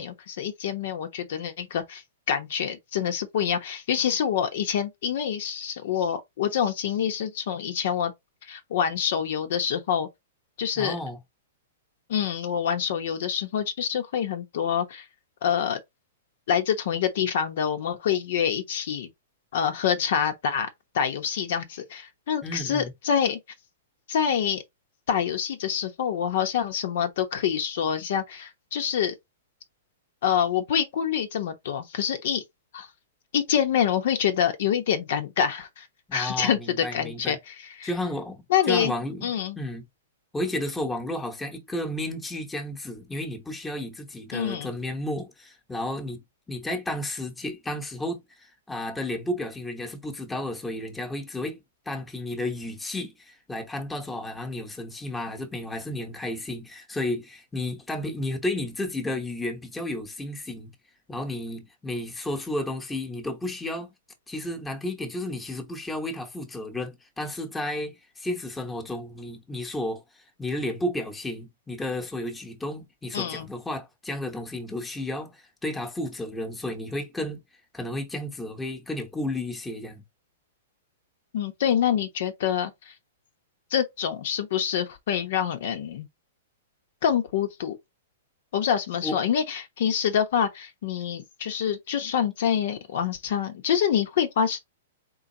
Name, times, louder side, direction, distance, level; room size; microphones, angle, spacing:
voice 1, 0.0-2.0 2.3-8.1 8.5-10.1 10.6-11.0 12.1-15.0 15.4-15.8 16.5-19.1 19.5-20.7 20.9-23.4 24.1-24.6 25.1-29.1 30.2-32.4 32.7-32.9 33.3-35.9 36.1-37.9 38.5-38.9 39.2-39.6 44.3-44.7 73.1-73.5 81.3-82.9 83.7-86.1 87.0-87.8 88.5-94.6, left 8 dB, 65° left, 1.0 m, -26 dB
voice 2, 10.8-11.2 22.4-22.9 36.1-37.4 37.8-39.8 40.3-51.6 51.9-60.7 61.1-63.9 64.3-77.4 77.7-80.0 89.0-89.2, left 1 dB, 5° left, 1.1 m, -32 dB
4.0 x 3.8 x 2.8 m
hypercardioid pair, 145°, 0 cm